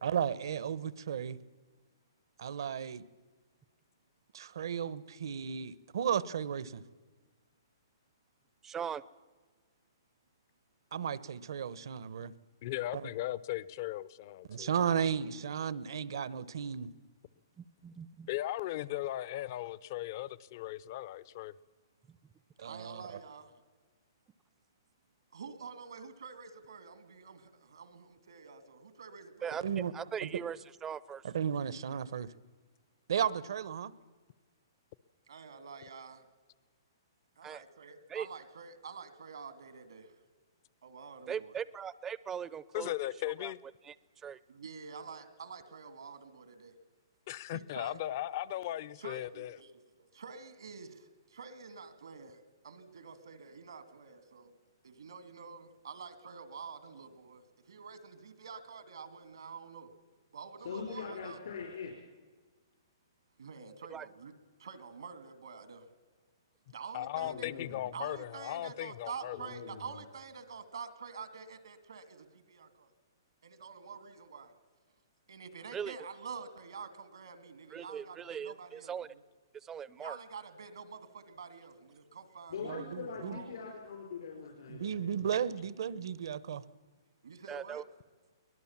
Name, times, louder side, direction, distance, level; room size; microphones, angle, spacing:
voice 1, 0.0-1.4 2.4-3.0 4.3-6.8 10.9-12.3 12.9-13.1 14.5-16.9 22.6-23.2 29.6-29.9 30.2-30.3 31.2-32.3 33.1-33.9 82.6-83.4 84.7-86.6, right 8 dB, 70° right, 0.9 m, -34 dB
voice 2, 8.6-9.0 17.6-18.3 29.4-29.6 29.9-31.2 37.4-37.6 38.1-38.3 41.3-42.9 43.4-43.5 43.8-43.9 44.2-44.4 63.9-64.1 75.7-76.0 77.7-79.1 79.6-80.2 87.5-87.8, right 8 dB, 15° right, 0.6 m, -40 dB
voice 3, 12.6-14.7 18.3-21.5 42.7-43.6 47.3-49.6 66.9-69.4, left 14 dB, 45° left, 0.7 m, -37 dB
voice 4, 22.6-23.5 25.3-29.6 35.3-36.3 37.4-40.1 40.8-41.5 44.5-46.7 47.5-48.0 49.0-54.5 54.8-59.9 60.3-61.4 63.4-64.3 64.6-65.9 66.7-67.5 67.9-72.9 73.4-74.5 75.3-79.2 80.0-83.7 87.2-87.9, right 5 dB, 90° right, 2.4 m, -48 dB
voice 5, 60.6-61.9 67.2-67.9 69.4-70.0 82.5-85.3, left 6 dB, 75° left, 4.6 m, -42 dB
23.5 x 18.5 x 7.4 m
hypercardioid pair, 145°, 2 cm